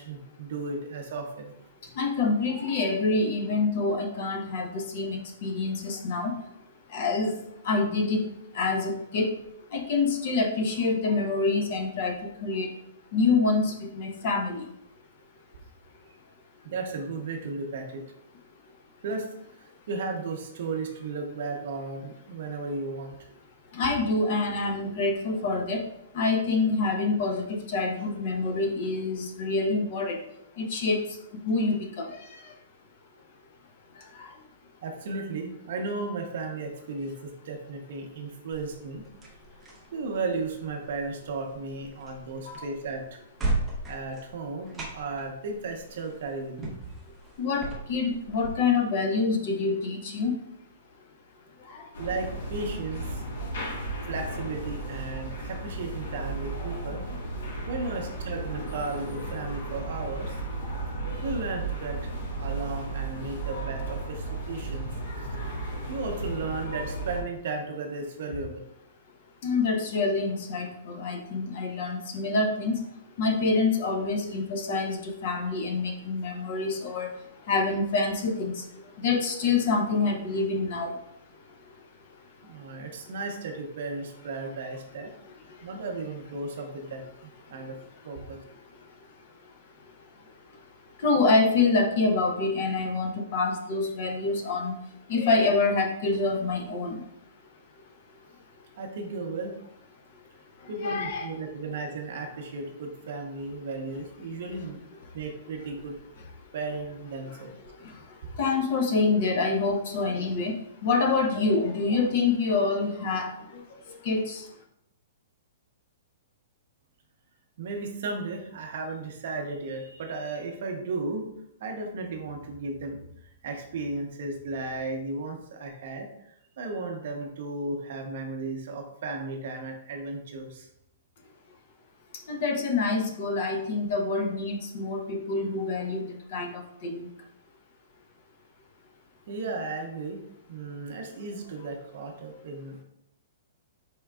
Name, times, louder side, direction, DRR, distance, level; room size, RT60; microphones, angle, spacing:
voice 1, 0.0-1.5 16.6-18.0 19.0-19.3 19.5-23.2 34.8-39.0 39.9-43.2 43.9-46.8 52.0-53.2 54.1-57.0 57.7-60.4 61.2-64.9 65.5-68.6 82.4-85.1 85.6-87.8 88.0-88.4 98.8-99.5 100.7-104.8 105.1-106.0 106.5-107.5 117.6-121.3 121.6-123.0 123.4-126.1 126.6-130.7 139.3-140.2 140.5-142.8, right 3 dB, 50° right, 3 dB, 0.7 m, -35 dB
voice 2, 2.0-6.3 6.9-7.4 7.6-8.3 8.5-9.3 9.7-12.2 12.4-12.7 13.1-14.7 23.7-25.9 26.1-30.2 30.6-31.1 31.4-32.1 34.2-34.3 42.5-42.6 47.4-50.3 51.7-51.9 53.4-53.5 69.4-72.7 73.2-77.1 77.5-78.6 79.0-80.9 91.0-94.7 95.1-97.0 100.8-101.3 108.4-110.5 110.8-113.6 114.0-114.4 132.3-137.1, left 3 dB, 40° left, 2 dB, 0.6 m, -26 dB
sound 1, 38.5-48.5, right 2 dB, 10° right, 0.6 m, -37 dB
sound 2, 51.9-67.2, right 2 dB, 70° left, 1.3 m, -34 dB
4.5 x 3.5 x 2.2 m, 0.77 s
hypercardioid pair, 170°, 0 cm